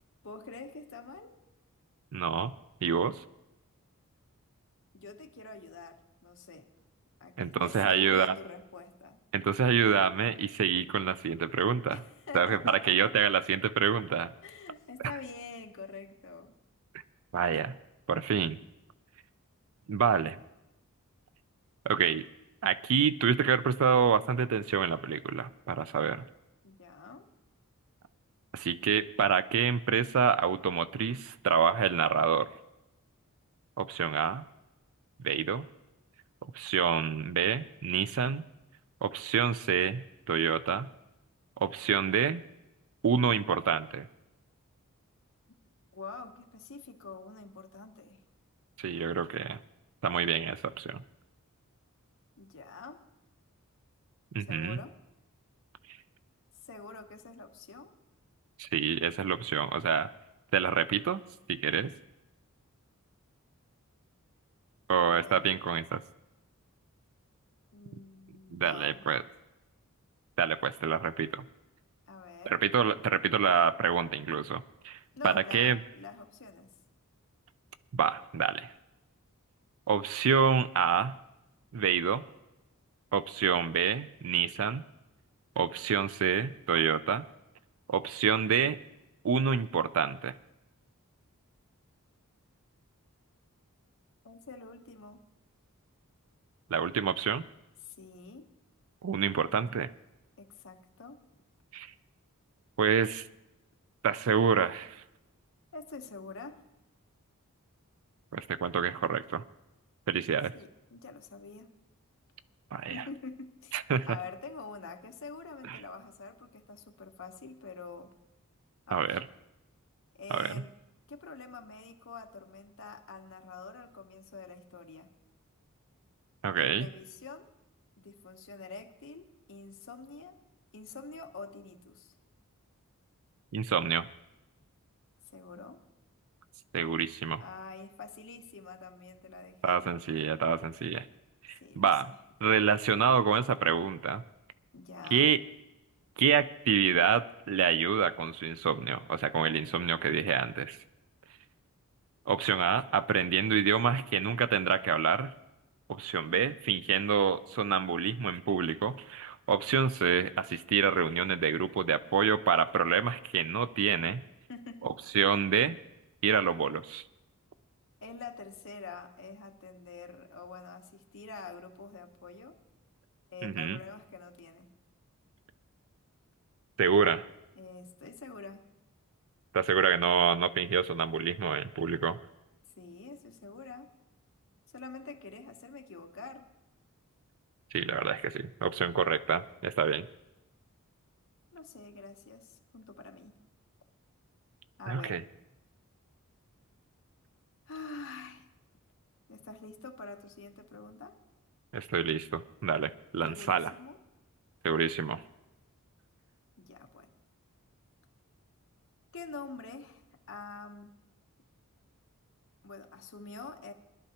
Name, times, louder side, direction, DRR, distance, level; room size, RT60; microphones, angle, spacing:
voice 1, 0.2-1.4 4.9-6.7 7.2-9.2 11.9-13.1 14.4-16.6 26.6-27.3 45.9-48.2 52.4-53.0 54.4-54.9 56.6-57.9 65.1-65.4 67.7-69.0 72.1-72.6 75.1-76.7 94.2-95.2 97.8-98.5 100.4-101.2 105.7-106.6 110.5-111.7 112.9-118.1 118.9-119.2 120.2-120.7 121.1-125.1 126.5-127.5 128.0-130.4 130.7-132.1 135.3-135.8 137.4-139.8 141.6-141.9 144.7-145.3 156.3-156.5 164.5-164.9 168.0-172.6 173.3-174.7 177.6-178.6 182.8-183.9 184.7-186.5 191.5-193.3 194.8-195.2 197.7-198.4 199.3-201.2 203.2-204.0 206.6-207.1 209.1-210.9 212.6-213.7, left 4 dB, 60° left, 5 dB, 1.0 m, -46 dB
voice 2, 2.1-2.5 2.8-3.2 7.4-8.3 9.3-12.0 12.3-14.3 17.3-17.7 18.1-18.6 19.9-20.4 21.9-22.2 22.6-26.2 28.5-32.5 33.8-34.4 35.2-35.7 36.5-38.4 39.0-40.9 41.6-42.4 43.0-44.1 48.8-49.6 50.0-51.0 54.3-54.8 58.6-60.1 60.5-61.2 61.5-61.9 64.9-66.0 68.5-69.2 70.4-71.4 72.5-75.0 75.2-75.8 77.9-78.7 79.9-81.2 81.7-82.2 83.1-84.8 85.6-87.2 87.9-88.8 89.2-90.3 96.7-97.4 99.0-99.9 101.7-101.9 102.8-103.2 104.0-105.0 108.3-109.4 110.1-110.5 112.7-113.0 113.7-114.2 115.6-115.8 118.9-119.2 120.3-120.6 126.4-126.9 133.5-134.1 136.7-137.4 139.6-141.1 141.8-142.1 142.4-144.2 145.1-145.4 146.2-150.8 152.3-155.3 155.9-164.2 164.8-165.8 166.2-167.0 173.4-173.8 176.8-177.3 179.5-182.2 187.7-190.1 194.9-195.2 201.7-203.7 204.6-205.2, right 7 dB, 65° right, 15 dB, 0.4 m, -27 dB
21.0 x 11.5 x 2.9 m, 0.94 s
head